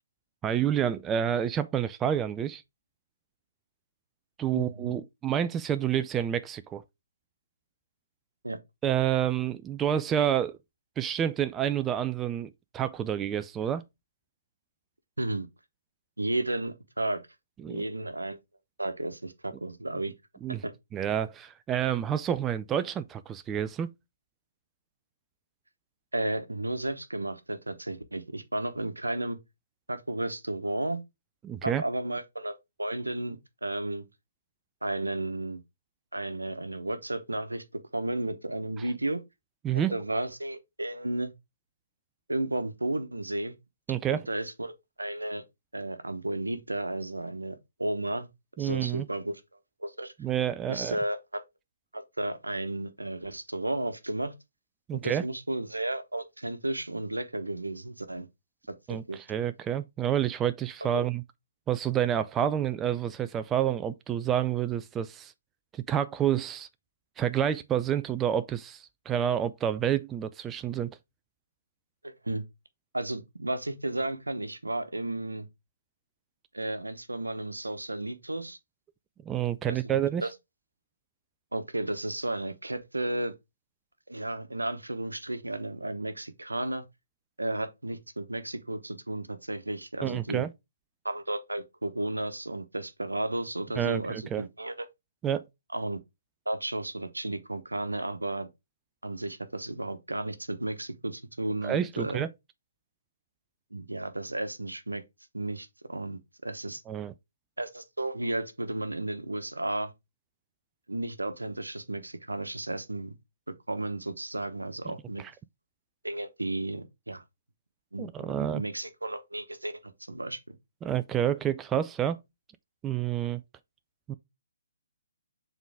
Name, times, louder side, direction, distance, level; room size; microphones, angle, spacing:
voice 1, 0.4-2.6 4.4-6.8 8.8-10.6 11.0-13.8 17.6-17.8 20.4-20.6 20.9-23.9 31.4-31.8 39.6-40.0 43.9-44.3 48.6-49.1 50.2-51.0 54.9-55.2 58.9-61.2 61.7-65.3 65.7-66.7 67.2-70.9 79.3-80.2 90.0-90.5 93.8-94.5 95.2-95.5 101.6-102.3 106.9-107.1 118.0-118.6 120.8-122.2 122.8-123.4 124.1-124.2, right 10 dB, 15° right, 0.4 m, -29 dB
voice 2, 4.5-5.0 8.4-8.6 15.2-15.5 16.2-17.2 17.7-18.4 18.8-20.1 26.1-29.4 29.9-31.0 31.6-32.5 32.8-34.1 34.8-35.6 36.1-37.6 37.9-39.2 39.7-41.3 42.3-43.5 44.1-44.7 45.0-45.4 45.7-48.3 48.6-49.4 49.8-50.1 50.7-51.2 51.9-54.3 54.9-58.3 58.9-59.2 60.9-61.0 72.0-72.4 72.9-75.5 76.5-78.6 79.7-80.3 81.5-83.3 84.1-86.8 87.4-90.5 91.0-94.8 95.7-96.0 96.5-98.5 99.0-102.2 103.7-105.0 105.3-106.8 107.6-109.9 110.9-113.2 113.7-115.2 116.0-117.2 117.9-120.5, right 2 dB, 90° right, 1.0 m, -33 dB
7.0 x 3.8 x 3.4 m
figure-of-eight pair, 135°, 0 cm